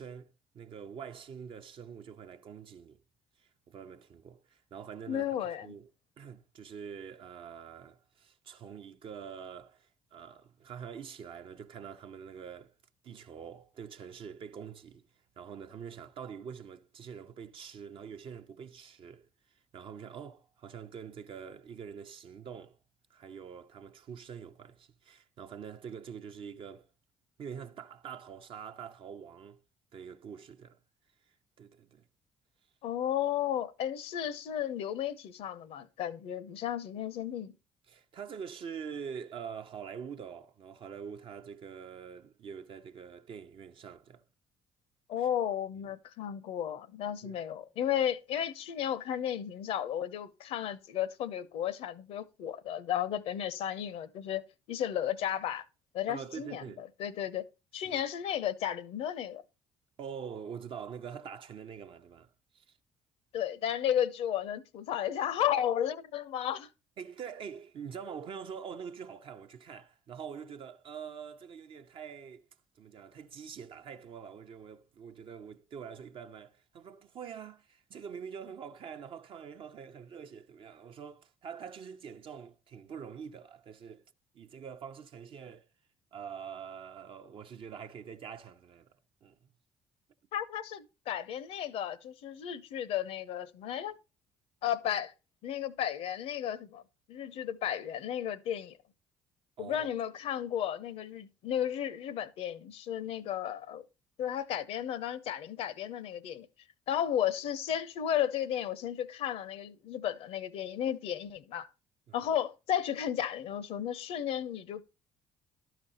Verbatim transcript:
孙那个外星的生物就会来攻击你。我不知道有没有听过。然后反正呢，没有哎。就是就是呃，从一个呃，他好像一起来呢，就看到他们的那个地球这个城市被攻击，然后呢，他们就想到底为什么这些人会被吃，然后有些人不被吃，然后他们想哦，好像跟这个一个人的行动还有他们出生有关系。然后反正这个这个就是一个有点像大大逃杀、大逃亡的一个故事这样。对对对。哦，N 四是流媒体上的嘛？感觉不像《行天先定》。他这个是呃好莱坞的哦，然后好莱坞他这个也有在这个电影院上这样。哦，我没有看过，但是没有，因为因为去年我看电影挺少的，我就看了几个特别国产、特别火的，然后在北美上映了，就是一是哪吒吧，哪吒啊，是对对对。今年的，对对对，去年是那个贾玲的那个，哦，我知道那个他打拳的那个嘛，对吧？对，但是那个剧我能吐槽一下，好烂吗？哎，对，哎，你知道吗？我朋友说，哦，那个剧好看，我去看，然后我就觉得，呃，这个有点太，怎么讲，太鸡血打太多了，我觉得我，我觉得我对我来说一般般。他说不会啊，这个明明就很好看，然后看完以后很很热血，怎么样？我说他他确实减重挺不容易的啦，但是以这个方式呈现，呃，我是觉得还可以再加强之类的。嗯。它它是改编那个就是日剧的那个什么来着？呃，百那个百元那个什么日剧的百元那个电影，我不知道你有哦。没有看过那个日那个日日本电影，是那个就是他改编的，当时贾玲改编的那个电影。然后我是先去为了这个电影，我先去看了那个日本的那个电影，那个电影嘛，然嗯哼。后再去看贾玲的时候，那瞬间你就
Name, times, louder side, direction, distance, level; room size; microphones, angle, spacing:
voice 1, 0.0-3.0 3.4-5.3 5.6-5.9 6.2-12.7 13.0-15.1 15.4-19.3 19.7-22.8 23.1-26.9 27.4-29.6 29.9-30.8 31.6-32.1 37.9-44.2 45.2-45.3 47.2-47.4 56.1-56.8 57.8-58.0 60.0-62.8 67.0-72.5 72.8-84.0 84.3-85.7 86.1-88.9 89.2-89.5 99.6-99.9 112.1-112.3, right 7 dB, 55° right, 0.7 m, -45 dB
voice 2, 5.1-5.7 32.8-37.5 45.1-54.4 54.7-55.6 55.9-56.6 57.0-57.4 57.7-59.4 63.3-66.7 90.3-94.0 94.6-95.1 95.4-96.8 97.1-98.8 99.6-103.8 104.2-106.5 106.9-111.7 112.1-114.8, left 10 dB, 70° left, 0.6 m, -33 dB
12.0 x 5.1 x 4.2 m
supercardioid pair, 65°, 11 cm